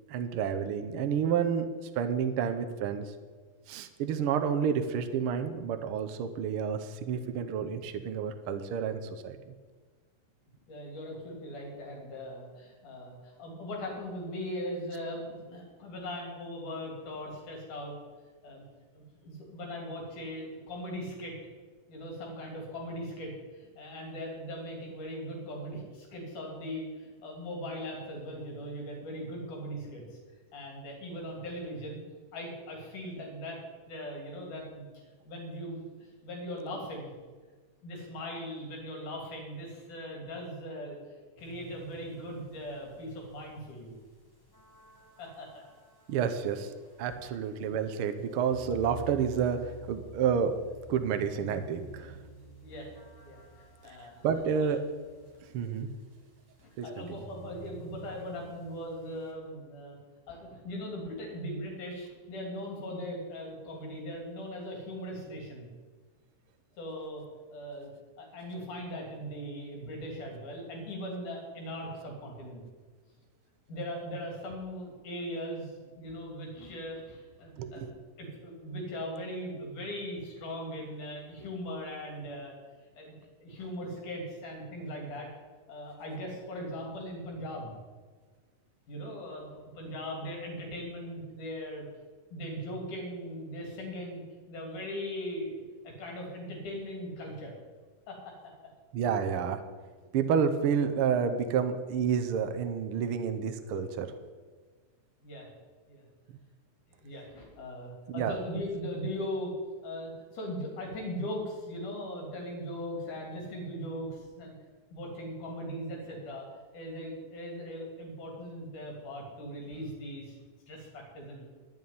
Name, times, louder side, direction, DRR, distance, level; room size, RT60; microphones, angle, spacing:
voice 1, 0.1-1.7 1.9-3.1 3.7-9.4 46.1-46.7 47.0-50.5 50.9-52.2 54.2-54.8 55.5-55.9 56.8-57.0 77.6-77.9 98.9-99.6 100.1-104.1 108.1-108.4, right 7 dB, 75° right, 7 dB, 1.2 m, -30 dB
voice 2, 10.7-17.9 18.4-18.6 18.9-21.4 21.9-30.0 30.5-32.0 32.3-33.6 33.9-34.9 35.3-35.8 36.2-37.1 37.8-41.0 41.4-44.0 45.2-45.6 52.6-52.9 53.2-54.2 56.6-60.0 60.3-65.7 66.8-67.2 67.5-67.9 68.2-72.6 73.7-77.9 78.2-82.5 83.0-83.1 83.4-85.3 85.7-87.8 88.9-91.9 92.3-94.2 94.5-97.5 98.1-98.3 105.2-105.5 105.9-106.0 107.0-109.5 109.8-114.5 114.9-116.4 116.7-120.4 120.7-121.4, equal, 70° left, 0 dB, 4.4 m, -39 dB
Rain & FM, 41.4-59.3, right 4 dB, 10° left, 1.6 m, -51 dB
11.0 x 7.1 x 9.5 m, 1.4 s
omnidirectional pair, 3.7 m